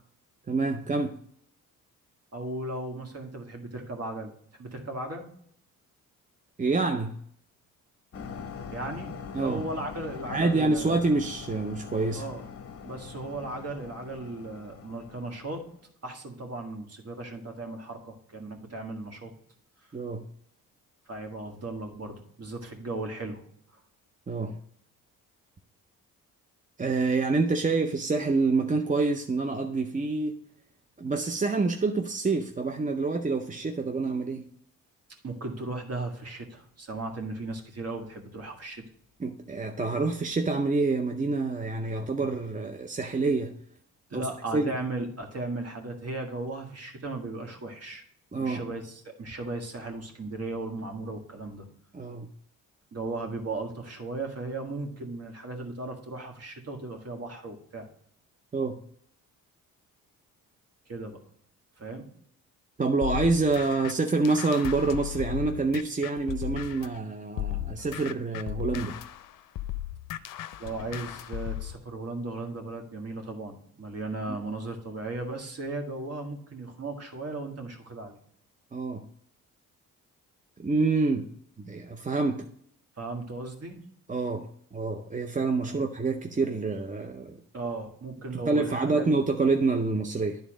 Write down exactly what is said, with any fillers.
تمام كم. او لو مثلا انت بتحب تركب عجل، تحب تركب عجل؟ يعني يعني اه هو العجل عادي يعني، العجل سواقتي مش مش كويسة. اه بس هو العجل العجل آه، كنشاط احسن طبعا من الموتوسيكلات، عشان انت هتعمل حركه كانك بتعمل نشاط، اه فهيبقى افضل لك برضه بالذات في الجو الحلو. اه آه، يعني انت شايف الساحل مكان كويس ان انا اقضي فيه، بس الساحل مشكلته في الصيف. طب احنا دلوقتي لو في الشتاء، طب انا اعمل ايه؟ ممكن تروح دهب في الشتاء، سمعت ان في ناس كتير قوي بتحب تروحها في الشتاء. آه، طب هروح في الشتاء اعمل ايه؟ هي مدينة يعني يعتبر آه، ساحلية او لا، صيفية. هتعمل هتعمل حاجات، هي جوها في الشتاء ما بيبقاش وحش، مش اه شبه الس- مش شبه الساحل واسكندريه والمعموره والكلام ده. اه جوها بيبقى ألطف شوية، فهي ممكن من الحاجات اللي تعرف تروحها في الشتاء وتبقى فيها بحر وبتاع اه كده بقى، فاهم؟ طب لو عايز اسافر مثلا بره مصر، يعني انا كان نفسي يعني من زمان آه، اسافر آه، هولندا. لو عايز تسافر هولندا، هولندا بلد جميلة طبعا، مليانة مناظر طبيعية، بس هي جوها ممكن يخنقك شوية لو انت مش واخد عليه. اه امم فهمت. فهمت قصدي؟ اه اه هي فعلا مشهورة مم- بحاجات كتير آه، اه ممكن لو تخالف عاداتنا الحاجات وتقاليدنا المصرية.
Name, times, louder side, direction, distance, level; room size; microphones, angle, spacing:
voice 1, 0.5-1.2 6.6-7.2 9.3-9.6 10.3-12.2 19.9-20.2 24.3-24.6 26.8-30.3 31.0-34.5 39.2-43.6 44.1-44.3 44.5-44.7 48.3-48.7 51.9-52.3 58.5-58.8 62.8-69.0 74.3-74.4 78.7-79.1 80.6-81.3 81.6-82.5 84.1-87.4 88.5-90.4, right 3 dB, 20° right, 0.6 m, -27 dB
voice 2, 2.3-4.3 4.6-5.3 8.7-11.1 12.1-12.4 12.8-15.6 16.0-19.3 19.8-19.9 21.1-23.5 35.2-38.8 44.1-48.0 48.4-51.7 52.9-57.9 60.9-61.2 61.8-62.1 70.6-78.2 83.0-83.8 85.6-85.8 87.5-89.1, right 2 dB, 40° right, 1.9 m, -36 dB
sound 1, 8.1-15.7, left 6 dB, 40° left, 0.9 m, -42 dB
sound 2, 63.0-67.0 67.4-71.7, left 13 dB, 60° left, 0.6 m, -36 dB
10.0 x 4.0 x 5.0 m
supercardioid pair, 55°, 37 cm